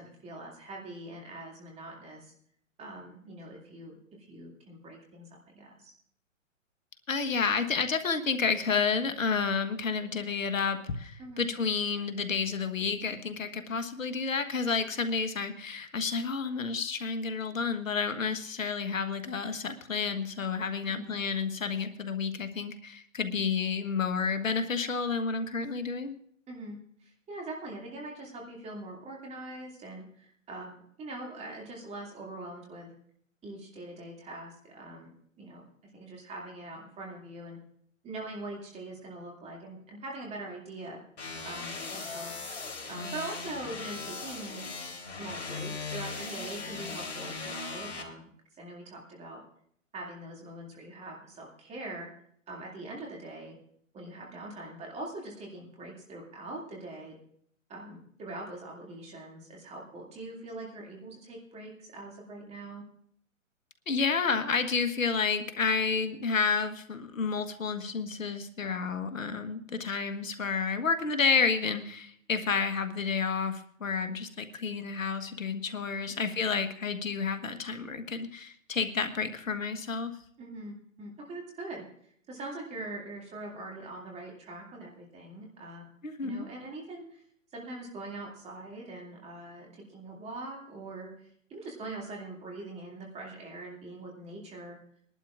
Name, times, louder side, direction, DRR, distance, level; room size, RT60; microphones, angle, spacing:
voice 1, 0.0-2.3 2.8-5.3 5.5-5.9 11.2-11.5 20.9-21.1 26.5-32.9 33.4-37.6 38.0-41.0 41.4-42.3 42.9-44.6 45.1-48.3 48.6-49.4 49.9-52.1 52.5-53.6 53.9-57.2 57.7-62.8 76.1-76.4 80.4-81.9 82.3-85.9 86.2-87.2 87.5-91.1 91.5-94.8, right 2 dB, 15° right, -1 dB, 2.4 m, -43 dB
voice 2, 7.1-26.2 63.9-80.2 86.0-86.5, left 5 dB, 80° left, 8 dB, 1.4 m, -30 dB
sound 1, 41.2-48.0, left 4 dB, 60° left, 3.6 m, -39 dB
22.0 x 11.5 x 2.5 m, 0.65 s
figure-of-eight pair, 125°, 39 cm